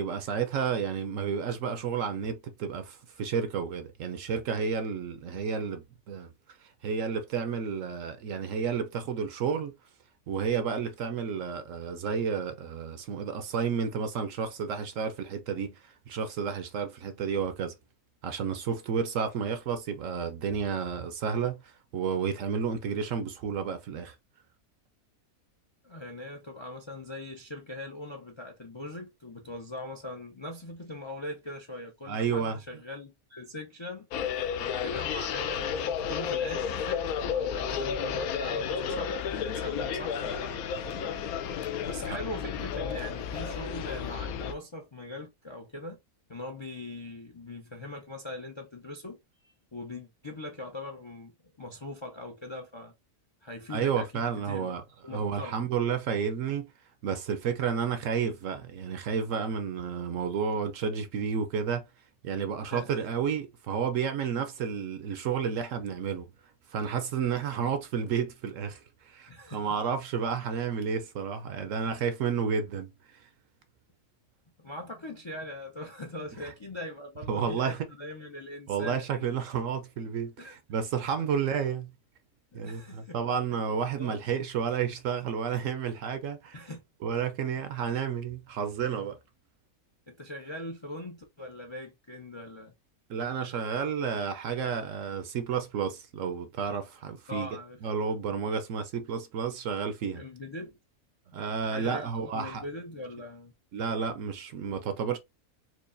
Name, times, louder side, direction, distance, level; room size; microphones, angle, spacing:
voice 1, 0.0-6.3 6.8-9.7 10.3-17.7 18.2-24.1 32.1-32.6 53.7-54.8 55.1-56.7 57.0-61.8 62.2-66.3 66.7-73.2 77.3-77.8 78.7-81.9 82.5-86.6 87.0-89.2 93.1-97.5 97.8-100.2 101.3-102.6 103.7-105.2, right 6 dB, 65° right, 0.9 m, -31 dB
voice 2, 25.8-34.1 34.8-40.7 41.9-46.0 46.3-51.3 51.6-52.9 53.4-55.7 62.7-63.0 69.3-69.6 74.6-79.3 80.4-80.5 81.3-81.4 82.5-83.2 84.0-84.2 86.5-86.8 90.1-92.7 97.3-97.8 100.2-100.8 101.3-103.5, left 1 dB, 45° left, 0.3 m, -41 dB
sound 1, 34.1-44.5, left 7 dB, 75° left, 1.0 m, -32 dB
4.5 x 2.5 x 2.5 m
omnidirectional pair, 1.6 m